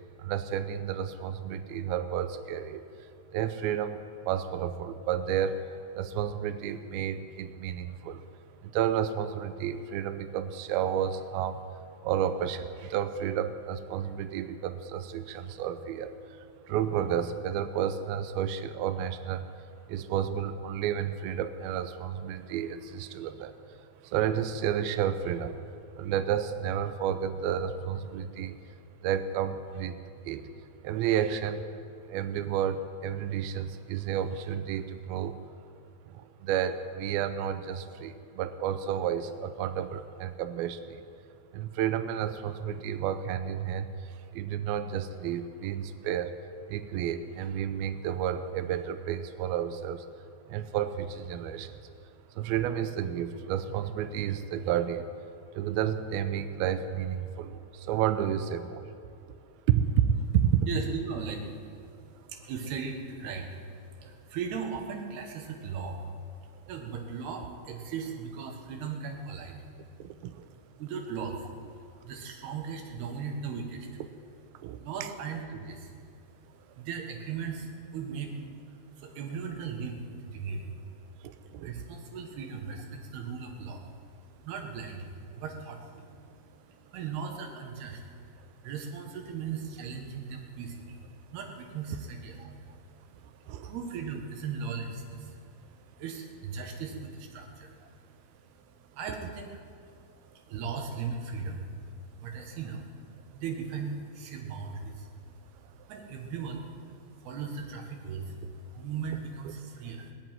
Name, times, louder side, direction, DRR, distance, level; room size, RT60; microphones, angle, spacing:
voice 1, 0.2-2.8 3.3-5.6 6.0-8.2 8.6-11.6 12.0-16.4 16.6-19.5 19.9-23.5 24.0-25.6 26.0-28.6 29.0-30.5 30.8-31.6 32.0-35.4 36.1-41.0 41.5-46.3 46.7-50.1 50.5-51.8 52.4-55.1 55.5-58.8 59.7-60.7 70.0-70.5 74.5-74.8 81.2-81.7 92.4-92.5 93.5-93.7, right 9 dB, 90° right, 10 dB, 2.2 m, -31 dB
voice 2, 60.7-61.6 62.2-63.6 64.0-69.7 70.0-70.1 70.6-74.0 74.6-76.0 76.4-76.5 76.7-80.8 81.4-110.1, right 5 dB, 70° right, 3 dB, 3.4 m, -38 dB
19.5 x 8.0 x 9.1 m, 2.5 s
omnidirectional pair, 5.0 m